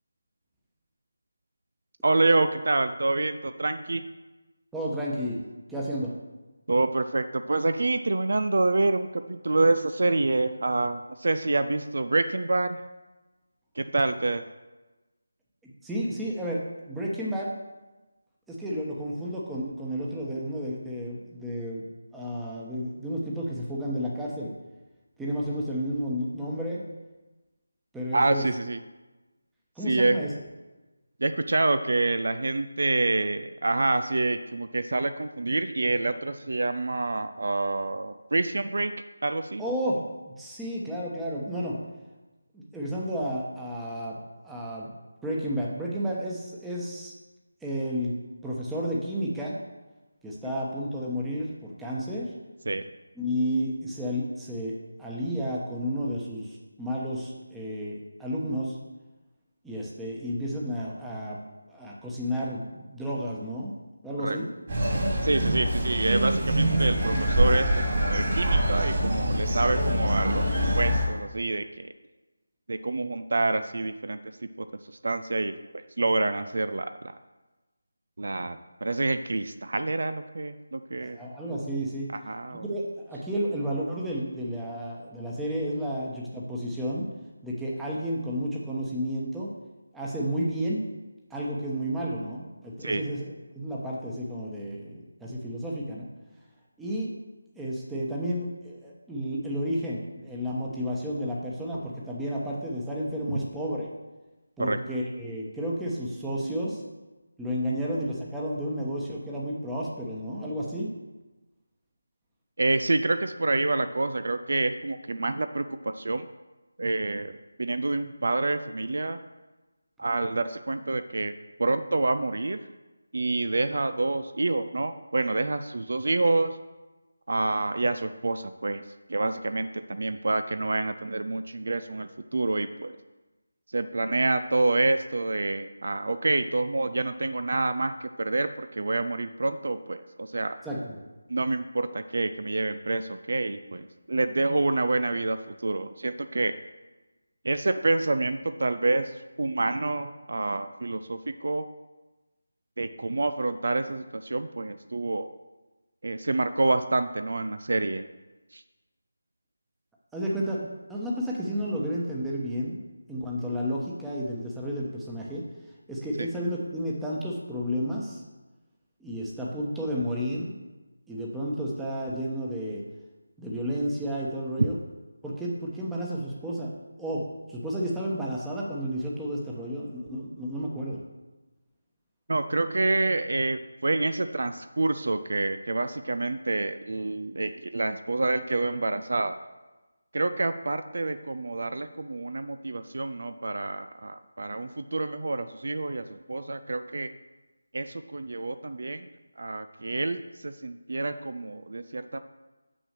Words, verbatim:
Hola, yo, ¿qué tal? ¿Todo bien? ¿Todo tranqui? Todo tranqui. ¿Qué haciendo? Todo perfecto. Pues aquí terminando de ver un capítulo de esta serie. Ah, no sé si has visto Breaking Bad. ¿Qué tal? Te... Sí, sí, a ver, Breaking Bad, es que lo, lo confundo con, con el otro de uno de, de, de, ah, de- de unos tipos que se fugan de la cárcel. Tiene más o menos el mismo n- nombre, pero Ah, ese sí, sí, es, sí. ¿cómo Sí, se llama eh, ese? ya he escuchado que la gente, ajá, sí, como que sale a confundir y el otro se llama ah, Prison Break, algo así. Oh, sí, claro, claro. No, no. Regresando a, a- a Breaking Bad. Breaking Bad es, es el profesor de química que está a punto de morir por cáncer Sí. y se, al- se alía con uno de sus malos eh, alumnos y, este, y empiezan a, a- a cocinar drogas, ¿no? Algo así. Correcto. Sí, sí, sí, sí, sí. Es básicamente el profesor este como de química y como le sabe como a los compuestos así de que de cómo juntar así diferentes tipos de sustancias y pues logran hacer la, la, la, parece que cristal era lo que, lo que, A- Algo así, sí. ajá, Yo o- creo- aquí el, el valor del- de la, de la serie es la juxtaposición de que alguien con mucho conocimiento hace muy bien algo que es muy malo, ¿no? Esa es, sí, esa es la parte así como de casi filosófica, ¿no? Y este, también eh, el, el origen, eh, la motivación de la persona, porque también aparte de estar enfermo es pobre, correcto. porque eh, creo que sus socios lo engañaron y lo sacaron de un negocio que era muy próspero, ¿no? Algo así. Eh, sí, creo que es por ahí va la cosa. Creo que es como que más la preocupación eh, viniendo de un padre de familia al darse cuenta de que pronto va a morir y deja dos hijos, ¿no? Bueno, deja a sus dos hijos a- y a su esposa, pues, que básicamente también pueda que no vayan a tener mucho ingreso en el futuro y pues se planea todo esto de, ah, ok, de todos modos ya no tengo nada más que perder porque voy a morir pronto, pues, o sea, Exacto. no me importa que, que me lleven preso, ok, y pues les dejo una buena vida a futuro. Siento que ese pensamiento tal vez humano, ah, filosófico, de cómo afrontar esa situación, pues estuvo, eh, se marcó bastante, ¿no? En la serie. Haz de cuenta, una cosa que sí no logré entender bien en cuanto a la lógica y del desarrollo del personaje es que él Sí, sabiendo que tiene tantos problemas y está a punto de morir y de pronto está lleno de, de violencia y todo el rollo, ¿por qué, por qué embaraza a su esposa? O su esposa ya estaba embarazada cuando inició todo este rollo, no, no- no me acuerdo. no, creo que eh, fue en ese transcurso que, que básicamente l- eh, que la esposa de él quedó embarazada. Creo que aparte de como darles como una motivación, ¿no? Para, a- para un futuro mejor a sus hijos y a su esposa, creo que eso conllevó también a que él se sintiera como de cierta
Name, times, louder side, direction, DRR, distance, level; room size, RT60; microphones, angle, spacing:
voice 1, 2.0-4.0 6.7-12.8 13.8-14.4 28.1-28.8 29.9-30.2 31.2-38.9 39.2-39.6 52.7-52.9 64.2-64.4 65.2-70.4 70.7-71.9 72.7-74.2 74.6-74.7 75.0-76.9 78.2-81.2 82.1-82.6 92.8-93.0 104.6-104.8 106.5-106.6 107.6-108.1 112.6-116.3 116.8-117.3 117.6-119.2 120.0-121.3 121.6-122.6 123.1-126.6 127.3-128.8 129.1-133.0 133.7-140.6 141.3-146.6 147.4-151.7 152.8-155.3 156.0-158.0 158.5-158.6 166.2-166.3 174.6-174.7 182.3-189.4 190.1-197.1 197.7-199.1 199.4-202.2, right 2 dB, 60° right, 10 dB, 0.4 m, -27 dB
voice 2, 4.7-5.4 5.7-6.1 15.6-17.5 18.5-21.8 22.1-24.5 25.2-26.8 27.9-28.4 29.8-30.3 39.6-41.8 42.5-44.9 45.2-47.1 47.6-48.1 48.4-49.6 50.2-52.3 53.2-58.8 59.6-61.4 61.7-63.7 64.0-64.5 81.0-82.1 82.5-87.1 87.4-89.5 89.9-90.8 91.3-96.1 96.8-97.1 97.6-103.9 104.6-106.8 107.4-110.9 140.6-140.9 160.1-162.8 163.1-165.5 165.9-168.2 169.0-170.5 171.1-172.8 173.4-174.8 175.2-176.7 177.0-181.0, equal, 5° right, -4 dB, 1.1 m, -31 dB
sound 1, 64.7-71.1, equal, 40° right, 2.7 m, -24 dB
6.2 x 6.1 x 6.6 m, 1.1 s
figure-of-eight pair, 160°, 0 cm